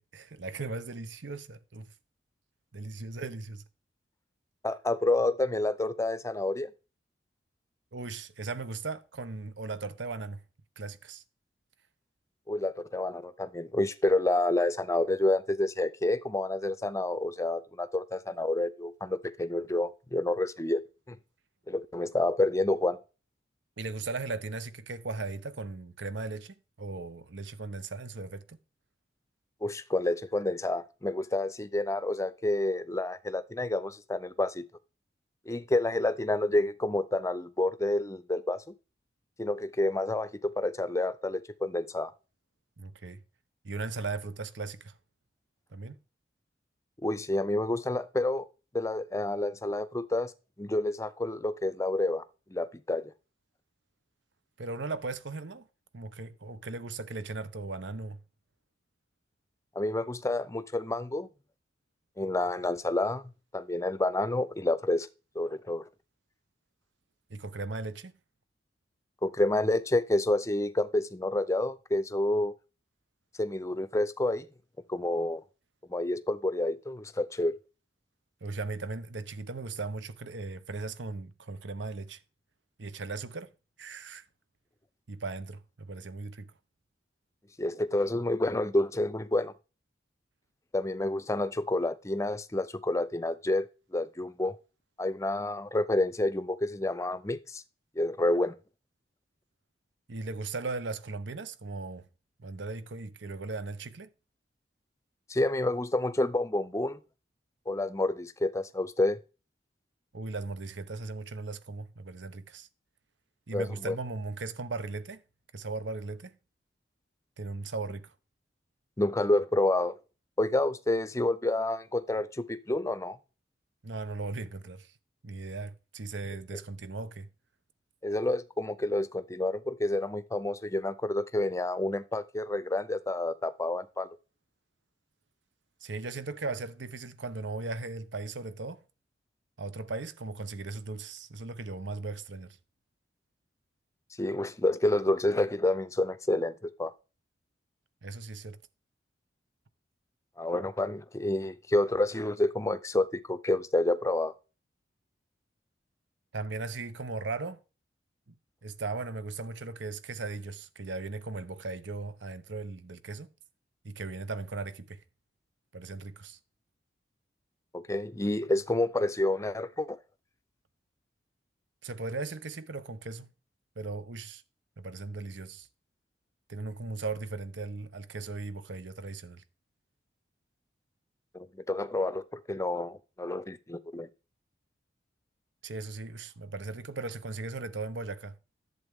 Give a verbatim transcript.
La crema es deliciosa. Uf, deliciosa, deliciosa. ¿Ha, ha probado también la torta de zanahoria? Uy, esa me gusta con, o la torta de banano, clásicas. Uy, la torta de banano también. Uy, pero la, la de zanahoria, yo antes decía, ¿qué? ¿Cómo van a hacer zanahoria? O sea, una torta de zanahoria. Yo cuando pequeño yo, yo no recibía de lo que me estaba perdiendo, Juan. ¿Y le gusta la gelatina así que quede cuajadita con crema de leche o leche condensada en su defecto? Uy, con leche condensada. Me gusta así llenar, o sea, que la gelatina, digamos, está en el vasito. Y que la gelatina no llegue como tan al borde del, del vaso, sino que quede más abajito para echarle harta leche condensada. Ok. Y una ensalada de frutas clásica también. Uy, sí, a mí me gusta la, pero de la, a la ensalada de frutas yo le saco lo que es la breva, la pitaya. Pero uno la puede escoger, ¿no? Como que, o que le gusta que le echen harto banano. A mí me gusta mucho el mango en la, en la ensalada, también el banano y la fresa, sobre todo. Y con crema de leche. Con crema de leche, queso así campesino rallado, queso semiduro y fresco ahí, como, como ahí espolvoreadito, está chévere. Uy, a mí también de chiquito me gustaba mucho cre- eh, fresas con, con crema de leche. Y echarle azúcar y para adentro. Me parecía muy rico. Y sí, es que todo eso es muy bueno, el dulce es muy bueno. También me gustan las chocolatinas, las chocolatinas Jet, las Jumbo. Hay una referencia de Jumbo que se llama Mix y es re bueno. ¿Y le gusta lo de las colombinas? Como mandar ahí co- y que luego le dan el chicle. Sí, a mí me gusta mucho el bombombón o las mordisquetas. ¿A usted? Uy, las mordisquetas hace mucho no las como. Me parecen ricas. Y me Todas son gusta el buenas. bombomón que es con barrilete. Que es sabor barrilete. Tiene un sabor rico. Nunca lo he probado. Oiga, ¿usted sí volvió a encontrar Chupiplum o no? No, no lo volví a encontrar. Ni idea si se descontinuó o qué. Eso lo es como que lo descontinuaron porque ese era muy famoso y yo me acuerdo que venía un empaque re grande hasta tapaba el palo. Sí, yo siento que va a ser difícil cuando no viaje del país, sobre todo, a otro país, como conseguir esos dulces. Eso es lo que yo más voy a extrañar. Sí, uy, es que los dulces de aquí también son excelentes, pa. Eso sí es cierto. Ah, bueno, Juan, ¿qué, qué otro así dulce como exótico que usted haya probado? También así como raro, está, bueno, me gusta mucho lo que es quesadillos, que ya viene como el bocadillo adentro del, del queso y que viene también con arequipe. Parecen ricos. ¿Ok? Y es como pareció un arco. Se podría decir que sí, pero con queso. Pero, uy, me parecen deliciosos. Tienen un, como un sabor diferente al, al queso y bocadillo tradicional. Me toca probarlos porque no, no los distingo bien. Sí, eso sí, ush, me parece rico, pero se consigue sobre todo en Boyacá.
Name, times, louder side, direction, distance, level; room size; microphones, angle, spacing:
voice 1, 0.0-1.9 2.7-3.6 7.9-10.4 10.8-11.2 23.8-28.6 42.8-43.2 43.6-45.0 45.7-46.0 54.6-55.7 55.9-58.2 67.3-68.1 78.4-82.2 82.8-83.5 83.8-84.2 85.1-86.5 100.1-102.1 102.4-104.1 110.1-112.7 113.5-115.2 115.5-116.4 117.4-118.1 123.8-124.9 125.2-127.3 135.8-138.8 139.6-142.6 148.0-148.6 156.3-157.6 158.3-158.4 158.6-163.3 163.8-165.0 165.7-166.4 171.8-173.3 173.8-174.4 174.8-175.7 176.5-179.4 185.6-188.4, right 3 dB, 85° right, 0.9 m, -37 dB
voice 2, 4.6-6.7 12.5-20.8 21.1-21.2 21.7-23.0 29.6-34.6 35.5-38.6 39.4-42.1 47.0-48.4 48.7-50.3 50.6-52.2 52.5-53.1 59.8-61.3 62.2-65.1 65.4-65.8 69.2-72.5 73.4-74.5 74.9-75.4 75.9-77.5 87.6-89.5 90.7-94.6 95.0-97.6 98.0-98.6 105.3-107.0 107.7-109.2 113.5-114.0 119.0-120.0 120.4-123.2 128.0-134.1 144.2-146.9 150.4-154.3 167.7-170.0 181.3-184.1, left 2 dB, 15° left, 0.5 m, -29 dB
11.5 x 7.9 x 3.6 m
head